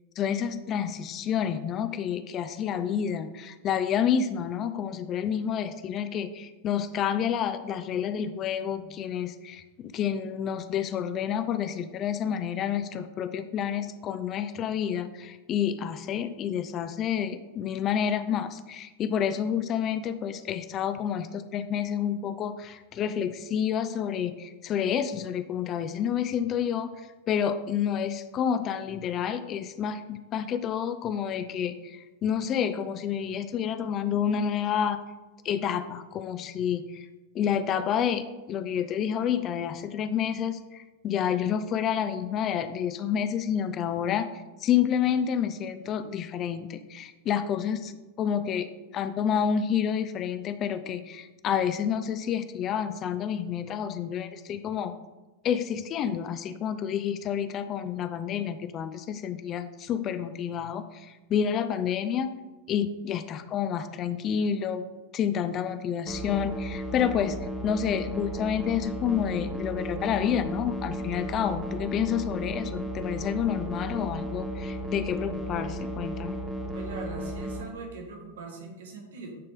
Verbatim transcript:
todas esas transiciones, ¿no? Que, que hace la vida, la vida misma, ¿no? Como si fuera el mismo destino el que nos cambia la- las reglas del juego, quienes, quien nos desordena, por decírtelo de esa manera, nuestros propios planes con nuestra vida y hace y deshace de mil maneras más. Y por eso justamente pues he estado como estos tres meses un poco reflexiva sobre, sobre eso, sobre como que a veces no me siento yo, pero no es como tan literal, es más, más que todo como de que, no sé, como si mi vida estuviera tomando una nueva etapa, como si la etapa de lo que yo te dije ahorita, de hace tres meses, ya yo no fuera la misma de, de esos meses, sino que ahora simplemente me siento diferente. Las cosas como que han tomado un giro diferente, pero que a veces no sé si estoy avanzando a mis metas o simplemente estoy como existiendo, así como tú dijiste ahorita con la pandemia, que tú antes te sentías súper motivado, vino la pandemia y ya estás como más tranquilo, sin tanta motivación, pero pues, no sé, justamente eso es como de, de lo que trata la vida, ¿no? Al fin y al cabo, ¿tú qué piensas sobre eso? ¿Te parece algo normal o algo de qué preocuparse? Cuéntame. Pues la verdad sí es algo de qué preocuparse, ¿en qué sentido?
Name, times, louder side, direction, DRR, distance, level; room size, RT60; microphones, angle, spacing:
voice 1, 0.2-35.0 35.4-37.1 37.3-48.7 48.9-54.9 55.4-62.3 62.7-64.9 65.1-76.4, left 8 dB, 30° left, 11 dB, 0.4 m, -29 dB
sound 1, 66.1-77.6, right 1 dB, 10° right, 0.9 m, -34 dB
voice 2, 76.7-79.4, right 3 dB, 60° right, 1 dB, 1.2 m, -41 dB
10.0 x 4.0 x 3.7 m, 1.2 s
figure-of-eight pair, 90°, 0 cm